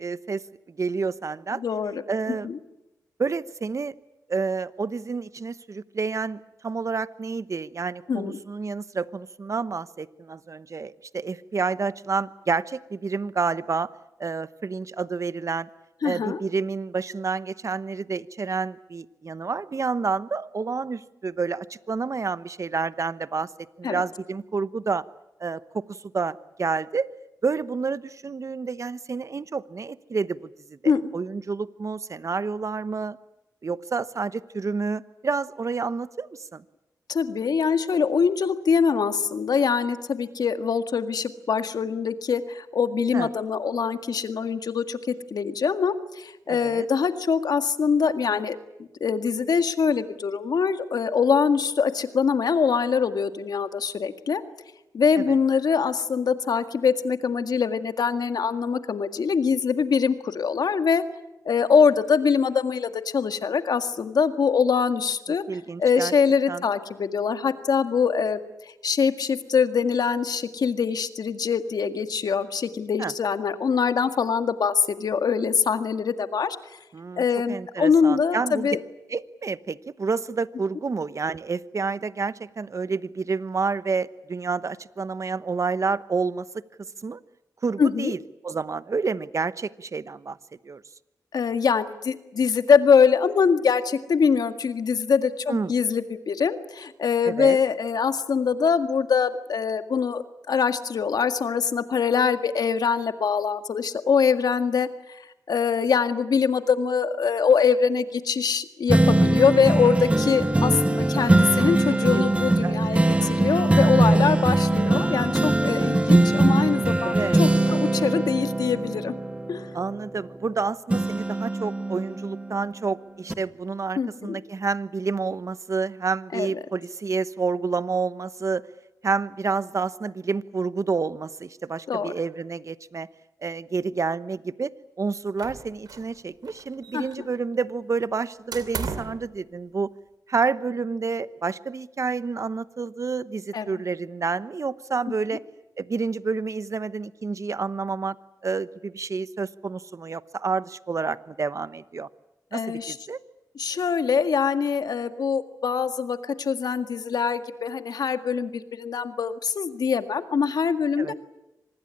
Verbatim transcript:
eee, ses geliyor senden. Doğru. Hı Eee, hı. böyle, seni, eee, o dizinin içine sürükleyen tam olarak neydi? Yani, Hı hı. konusunun yanı sıra konusundan bahsettin az önce. İşte, F B I'da açılan gerçek bir birim galiba, eee, Fringe adı verilen, Hı eee, bir hı. birimin başından geçenleri de içeren bir yanı var. Bir yandan da olağanüstü, böyle, açıklanamayan bir şeylerden de bahsettin. Biraz Evet. bilim kurgu da, eee, kokusu da geldi. Böyle, bunları düşündüğünde, yani, seni en çok ne etkiledi bu dizide? Hı. Oyunculuk mu, senaryolar mı yoksa sadece türü mü? Biraz orayı anlatır mısın? Tabii, yani, şöyle, oyunculuk diyemem aslında. Yani, tabii ki Walter Bishop başrolündeki o bilim Hıı. adamı olan kişinin oyunculuğu çok etkileyici ama, eee, Evet. daha çok aslında, yani, eee, dizide şöyle bir durum var. Eee, olağanüstü açıklanamayan olaylar oluyor dünyada sürekli ve Evet. bunları aslında takip etmek amacıyla ve nedenlerini anlamak amacıyla gizli bir birim kuruyorlar ve, eee, orada da bilim adamıyla da çalışarak aslında bu olağanüstü, İlginç eee, şeyleri gerçekten. takip ediyorlar. Hatta bu, eee, shapeshifter denilen şekil değiştirici diye geçiyor, şekil Hıı. değiştirenler. Onlardan falan da bahsediyor, öyle sahneleri de var. Hımm, çok Emm, onun enteresan. da Yani, bu tabii gerçek mi peki? Burası da Hı hı. kurgu mu? Yani, F B I'da gerçekten öyle bir birim var ve dünyada açıklanamayan olaylar olması kısmı Hı kurgu hı. değil o zaman, öyle mi? Gerçek bir şeyden bahsediyoruz. Eee, yani, di dizide böyle ama gerçekte bilmiyorum çünkü dizide de çok Hımm. gizli bir birim, eee, ve, Evet. eee, aslında da burada, eee, bunu araştırıyorlar. Sonrasında paralel bir evrenle bağlantılı, işte, o evrende, eee, yani, bu bilim adamı, eee, o evrene geçiş yapabiliyor ve oradaki aslında kendisinin çocuğunu bu dünyaya getiriyor ve olaylar başlıyor. Yani, çok, eee, ilginç ama aynı zamanda Evet. çok da uçarı değil diyebilirim. Anladım. Burada aslında seni daha çok oyunculuktan çok, işte, bunun Hı hı. arkasındaki hem bilim olması hem bir Evet. polisiye sorgulama olması hem biraz da aslında bilim kurgu da olması, işte, başka bir Doğru. evrene geçme, eee, geri gelme gibi unsurlar seni içine çekmiş. Şimdi Hı birinci hı. bölümde bu böyle başladı ve beni sardı dedin. Bu her bölümde başka bir hikâyenin anlatıldığı dizi Evet. türlerinden mi yoksa, Hı böyle, hı. eee, birinci bölümü izlemeden ikinciyi anlamamak, eee, gibi bir şey söz konusu mu yoksa ardışık olarak mı devam ediyor? Nasıl Eee, bir ş dizi? şöyle, yani, eee, bu bazı vaka çözen diziler gibi, hani, her bölüm birbirinden bağımsız diyemem ama her bölümde Evet.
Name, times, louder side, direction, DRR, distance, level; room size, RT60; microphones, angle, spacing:
voice 1, 0.0-1.6 2.1-2.5 3.2-3.9 4.3-13.9 14.2-15.7 16.0-23.5 23.8-25.0 25.4-27.1 27.4-33.2 33.6-36.6 43.1-43.3 46.5-46.9 55.3-55.4 65.5-66.1 66.5-66.6 73.0-73.1 76.9-78.7 79.1-86.5 87.0-87.2 87.6-88.2 88.4-90.4 90.6-90.8 95.5-95.7 97.2-97.6 112.1-112.3 112.6-112.8 113.2-113.3 117.0-117.4 119.7-128.6 129.0-133.1 133.4-139.9 140.3-145.4 145.8-148.2 148.4-152.1 152.5-153.2 161.0-161.1, right 4 dB, 50° right, 15 dB, 1.0 m, -29 dB
voice 2, 1.5-2.0 2.4-2.6 8.1-8.4 16.0-16.4 23.8-24.0 30.8-31.1 37.1-48.6 49.0-54.4 54.9-61.0 61.5-65.4 65.8-68.4 68.8-76.6 77.2-78.8 87.8-88.1 91.3-105.2 105.5-117.1 117.4-119.1 119.5-119.7 124.0-124.4 126.3-126.5 131.9-132.1 136.9-137.0 143.5-143.8 152.5-153.0 153.6-161.1, left 6 dB, 75° left, 9 dB, 1.8 m, -23 dB
sound 1, 108.9-120.5 120.9-122.8 123.3-123.4, right 2 dB, 20° right, 2.1 m, -22 dB
sound 2, 135.4-136.2 136.4-137.4 138.5-139.2, right 5 dB, 80° right, 2.8 m, -35 dB
26.0 x 20.0 x 9.8 m, 0.95 s
cardioid pair, 65°, 7 cm